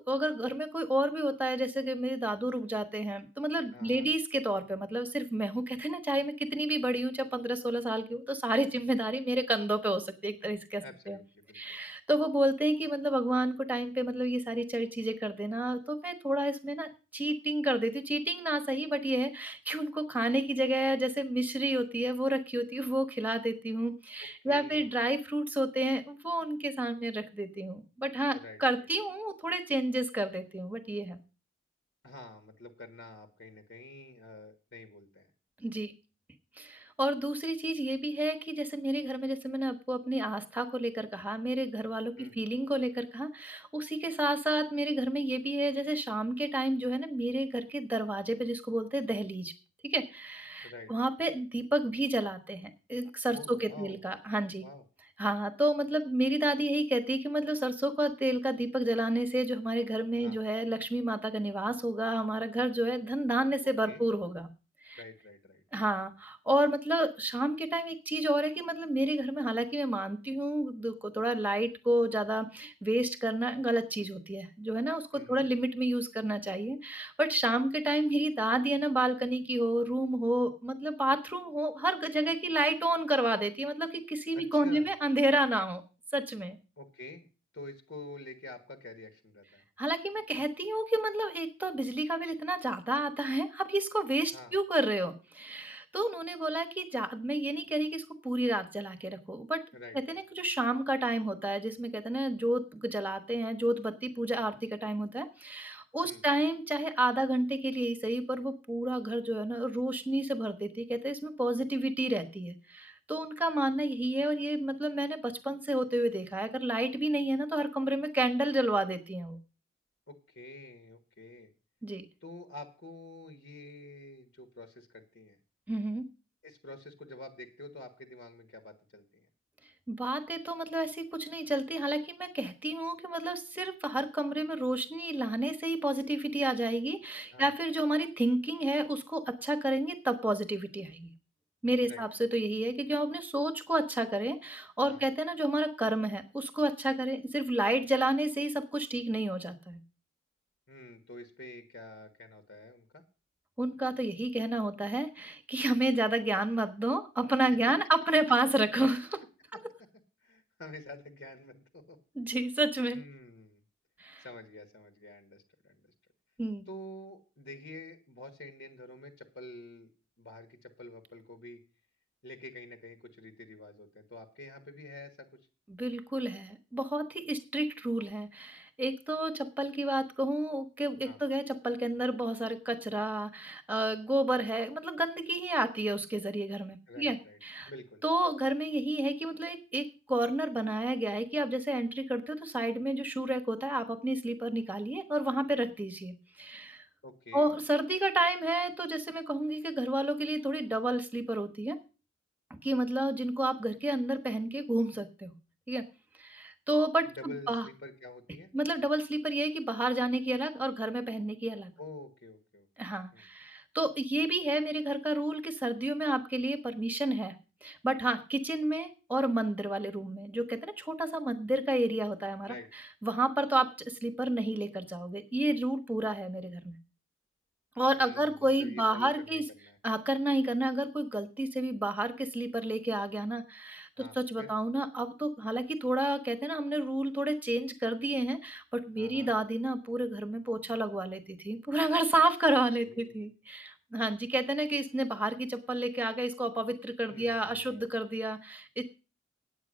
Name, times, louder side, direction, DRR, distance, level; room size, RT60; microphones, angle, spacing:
voice 1, 0.0-11.2 11.5-31.2 35.6-35.9 36.6-49.5 49.8-54.6 55.2-64.5 64.8-65.0 65.7-85.8 86.1-86.6 89.8-99.6 99.9-119.4 121.8-122.0 125.7-126.1 129.9-141.1 141.6-149.8 153.6-159.2 159.5-159.6 162.1-163.0 164.0-164.2 166.4-166.6 175.8-187.7 188.0-196.8 197.3-201.8 202.6-205.4 205.7-205.8 206.2-207.6 208.5-211.7 212.8-217.3 217.6-222.5 223.0-226.8 227.8-229.4 229.8-248.8, right 1 dB, 10° right, 7 dB, 1.1 m, -31 dB
voice 2, 3.7-4.1 10.8-11.8 24.5-24.9 28.3-28.9 32.0-35.3 42.2-42.4 50.6-50.9 53.3-54.0 54.6-54.8 60.1-60.4 63.8-64.0 65.0-65.6 75.1-75.5 84.3-84.9 86.8-87.3 87.5-89.6 94.3-94.5 99.7-100.2 106.0-106.2 120.1-121.5 122.2-125.4 126.4-129.3 137.3-137.5 141.8-142.0 144.8-145.0 150.7-153.0 160.2-162.0 162.9-163.6 164.2-165.8 166.7-169.9 170.2-171.6 172.2-175.3 181.0-181.2 186.9-187.4 187.7-188.0 197.0-197.5 207.0-208.5 211.8-212.7 213.1-213.3 222.5-222.7 228.0-229.8 233.9-234.5 239.0-239.3 242.4-242.5 242.9-243.2 247.1-247.8, left 2 dB, 65° left, 8 dB, 1.4 m, -48 dB
9.2 x 8.2 x 6.2 m, 0.33 s
head